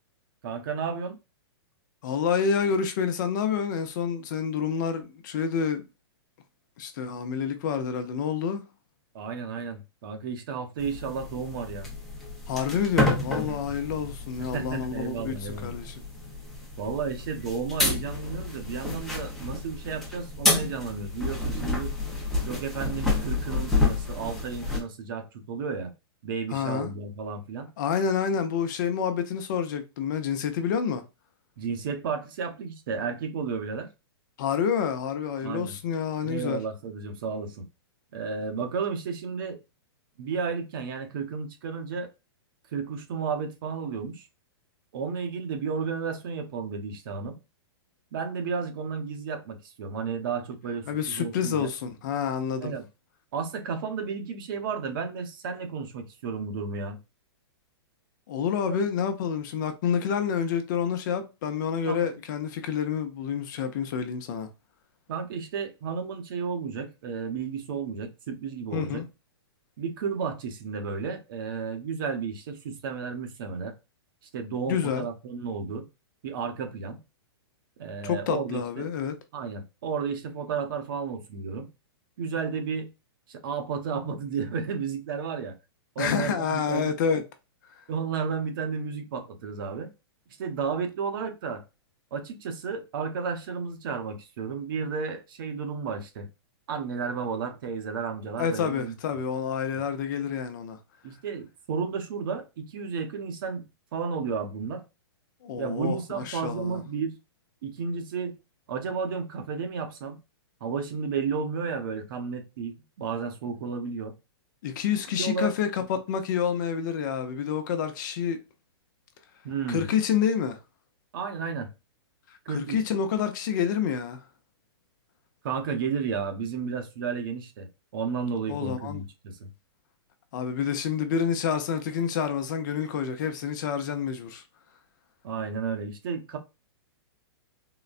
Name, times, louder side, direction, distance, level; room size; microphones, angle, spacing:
voice 1, 0.4-1.2 9.1-11.9 13.7-14.1 14.4-15.8 16.8-21.9 22.4-25.9 26.2-27.7 31.6-33.9 35.4-35.8 36.2-37.7 38.1-39.6 40.2-42.1 42.7-44.3 44.9-47.4 48.1-51.7 52.6-52.9 53.3-57.0 58.7-58.9 61.9-62.1 65.1-69.0 69.8-73.7 74.3-75.9 76.2-77.0 77.8-78.9 79.3-81.7 82.2-82.9 83.3-85.5 85.9-86.9 87.9-89.9 90.4-91.6 92.1-96.3 96.7-98.9 101.0-103.7 103.9-104.8 105.6-107.2 107.6-108.4 108.7-110.2 110.6-114.1 115.1-115.5 119.4-119.9 121.1-121.7 122.5-122.8 125.4-127.7 127.9-129.5 135.2-136.4, right 5 dB, 55° right, 0.8 m, -32 dB
voice 2, 2.0-5.9 6.8-8.7 12.5-16.0 26.5-26.9 27.8-31.0 34.4-36.6 50.9-52.7 58.3-64.5 68.7-69.0 74.7-75.0 78.0-79.2 86.0-87.2 98.4-100.8 105.4-106.8 114.6-118.4 119.7-120.6 122.5-124.2 128.5-129.0 130.3-134.4, left 7 dB, 45° left, 0.6 m, -28 dB
sound 1, 10.8-24.8, left 2 dB, ahead, 0.7 m, -30 dB
3.8 x 2.1 x 2.4 m
hypercardioid pair, 155°, 14 cm